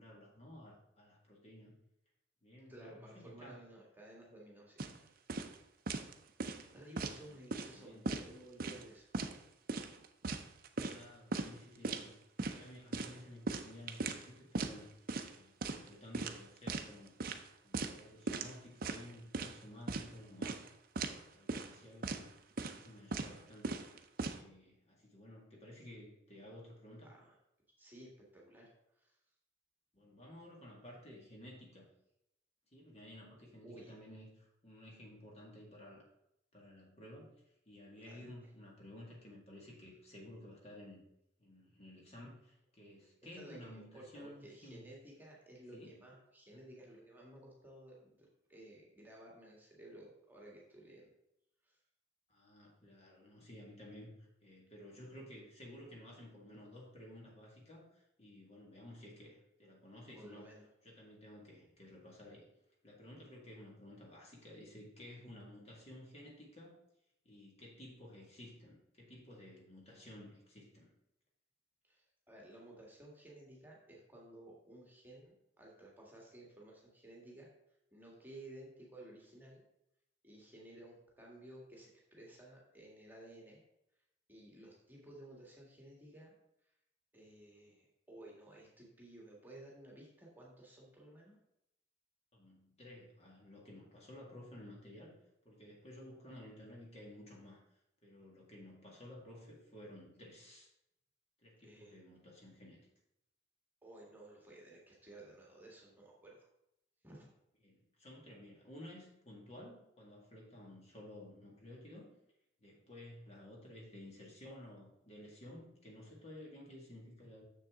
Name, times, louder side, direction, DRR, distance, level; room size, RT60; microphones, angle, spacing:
voice 1, 0.0-1.8 2.4-3.6 7.3-7.4 7.7-8.2 10.8-12.1 12.5-14.9 15.3-17.1 17.6-20.7 21.3-22.3 22.7-23.8 24.3-27.1 29.9-31.9 32.7-36.0 36.5-41.0 41.4-44.9 45.7-46.0 52.3-60.5 60.8-62.5 62.8-66.8 67.3-70.9 92.3-95.1 95.4-97.6 98.0-100.7 101.4-102.9 107.6-112.1 112.6-117.4, left 1 dB, 35° left, -2 dB, 1.9 m, -54 dB
voice 2, 2.7-5.7 6.7-9.4 27.0-27.4 27.8-29.2 33.6-33.9 38.0-38.3 43.3-51.1 51.6-51.8 60.1-60.6 71.8-77.5 77.9-79.6 80.2-83.6 84.3-86.3 87.1-91.4 101.6-101.9 103.8-106.5 107.0-107.3, right 1 dB, 10° right, -3 dB, 1.7 m, -55 dB
footsteps-concrete-asphalt, 4.8-5.0 5.3-5.5 5.9-6.1 6.4-7.2 7.5-7.7 8.1-8.8 9.1-9.4 9.7-11.0 11.3-11.5 11.8-12.1 12.4-12.6 12.9-14.2 14.5-14.7 15.1-15.3 15.6-15.9 16.1-16.9 17.2-17.4 17.7-18.0 18.3-18.5 18.8-19.5 19.9-20.1 20.4-20.7 21.0-21.2 21.5-21.7 22.0-22.2 22.6-22.9 23.1-23.3 23.6-24.4, right 3 dB, 50° right, 0.6 m, -38 dB
7.0 x 6.7 x 3.6 m, 0.82 s
head